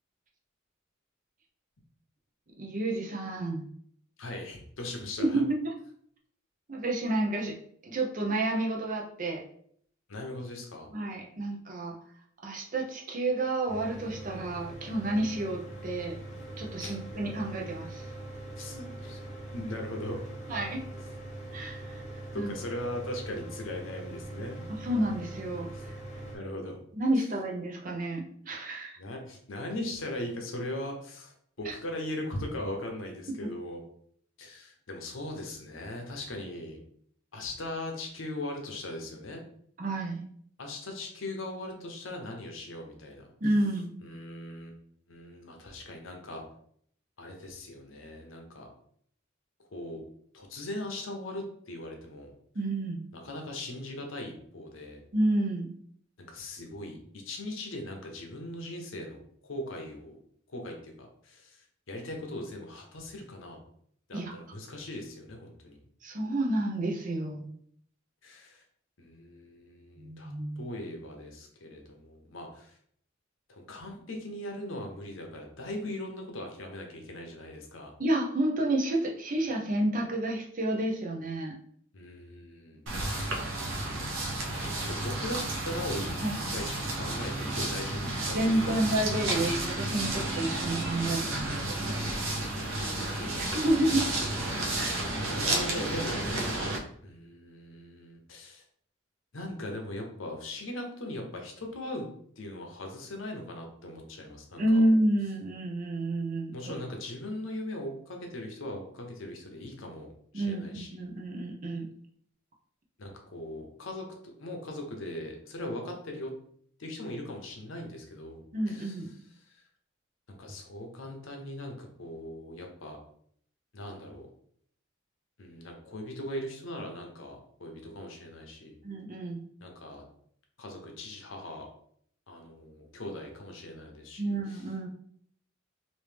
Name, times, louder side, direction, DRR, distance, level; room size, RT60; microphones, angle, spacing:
voice 1, 2.6-3.6 5.2-5.7 6.7-7.6 7.8-9.4 10.9-12.0 12.4-16.2 16.6-18.1 20.5-20.8 21.5-22.0 22.3-22.5 24.8-25.9 26.9-29.0 31.6-31.8 33.4-33.5 39.8-40.2 43.4-43.9 52.5-53.1 55.1-55.7 64.1-64.3 66.0-67.5 70.0-70.6 78.0-81.5 86.2-86.3 88.3-92.1 93.5-94.0 94.7-94.9 104.6-106.5 110.3-111.9 118.5-119.1 128.8-129.4 134.2-134.9, right 1 dB, 40° right, 0 dB, 0.6 m, -30 dB
voice 2, 4.2-5.4 10.1-10.9 16.8-17.0 18.6-19.2 19.5-20.3 22.3-24.7 25.7-25.8 26.3-26.8 27.1-27.3 29.0-33.8 34.4-36.8 37.3-39.4 40.6-43.3 44.0-44.8 45.1-46.4 47.2-48.7 49.7-50.0 50.3-52.3 53.1-55.0 56.3-60.2 60.5-63.6 64.1-65.8 68.2-68.6 69.0-72.8 73.5-77.9 81.9-83.6 84.8-86.1 86.5-88.8 92.8-93.7 95.2-96.7 97.0-98.6 99.3-102.1 102.4-104.8 106.5-110.1 110.3-110.9 113.0-116.3 116.8-119.0 119.4-119.6 120.3-123.0 123.7-124.3 125.4-128.8 129.6-130.0 130.6-131.7 132.3-134.6, left 1 dB, 75° left, 2 dB, 0.8 m, -39 dB
Mechanical fan, 13.7-26.4, right 1 dB, 35° left, 0.7 m, -42 dB
sound 1, 82.9-96.8, right 2 dB, 75° right, 0.8 m, -32 dB
3.1 x 2.6 x 3.3 m, 0.64 s
head